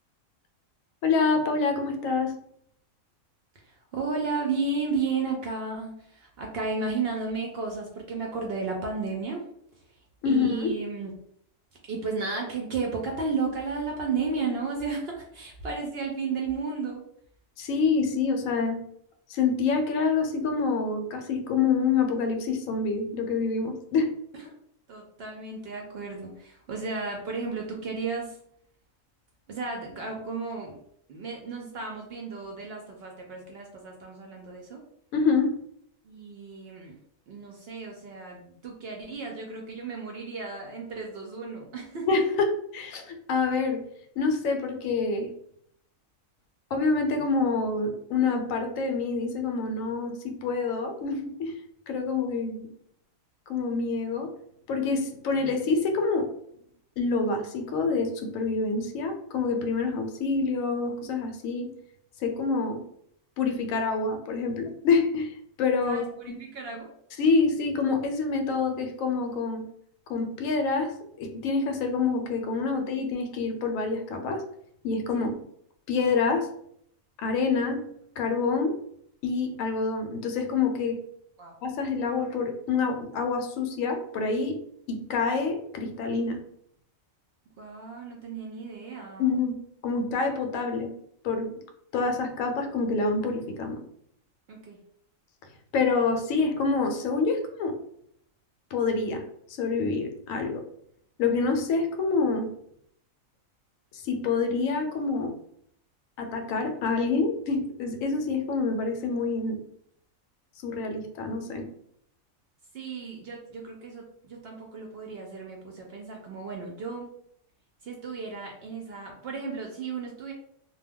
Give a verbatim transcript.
Hola Paula, ¿cómo estás? Hola, bien, bien, acá, acá imaginándome cosas porque me acordé de la pandemia Ujú. y, y pues nada, qué, qué época tan loca la de la pandemia, ¿no? O sea, parecía el fin del mundo. Sí, sí, o sea, sentía que era algo así como, casi como un apocalipsis zombie, lo que vivimos. Totalmente de acuerdo. O sea, por ejemplo, ¿tú querías, o sea, de- ah, como me- nos estábamos viendo de Last of Us, ¿te acuerdas que la vez pasada estábamos hablando de eso? Ujú. Y, y no sé, o sea, ¿tú qué harías? Yo creo que yo me moriría en tres dos uno. A ver, no sé, porque obviamente como una parte de mí dice como no, sí puedo, creo como que, como mi ego, porque es- ponele, sí sé como lo básico de supervivencia, como que primeros auxilios, cosas así. Sé como purificar agua, por ejemplo. Pero ¿Sabes purificar agua? sí, sí, como ese método que es como con, con piedras, y tienes que hacer como que con una botella y tienes que ir por varias capas. Y es Sí. como piedras, arena, carbón y algodón. Entonces como que Wow. pasas el agua por una agua sucia por ahí y cae cristalina. Wow, no tenía ni idea. Ujú. Como cae potable por todas esas capas, como que la van purificando. Ok. Pero sí, es como, según yo, es como podría sobrevivir algo. Lo que no sé es como si podría como atacar a alguien. Es- Eso sí es como me parece muy surrealista, no sé. Sí, yo, yo creo que eso yo tampoco lo podría hacer. Me puse a pensar como, bueno, yo si estuviera en esa, por ejemplo, si uno estuviera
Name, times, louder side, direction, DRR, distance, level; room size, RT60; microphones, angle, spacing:
voice 1, 1.0-2.3 10.2-10.7 17.6-18.8 19.3-24.1 35.1-35.5 42.1-43.8 44.2-45.3 46.7-51.6 51.9-52.7 53.5-54.3 54.7-56.3 57.0-61.7 62.2-62.8 63.4-65.3 65.6-66.3 67.2-69.6 70.1-74.4 74.8-75.3 75.9-76.5 77.2-77.8 78.2-78.8 79.2-81.0 81.6-84.6 84.9-86.4 89.2-90.9 91.2-91.5 91.9-93.8 95.7-97.8 98.7-99.2 99.5-100.6 101.2-102.5 103.9-105.3 106.2-109.6 110.6-111.7, left 4 dB, 80° left, 5 dB, 1.0 m, -27 dB
voice 2, 3.6-9.4 10.2-11.1 11.9-17.0 24.3-24.5 24.9-28.4 29.5-30.8 31.1-34.8 36.0-37.0 37.3-42.2 65.8-66.9 72.6-72.9 75.1-75.3 81.4-81.5 87.6-89.3 94.5-94.8 112.7-117.1 117.8-120.3, right 4 dB, 65° right, 0 dB, 0.6 m, -33 dB
2.2 x 2.2 x 3.4 m, 0.69 s
omnidirectional pair, 1.4 m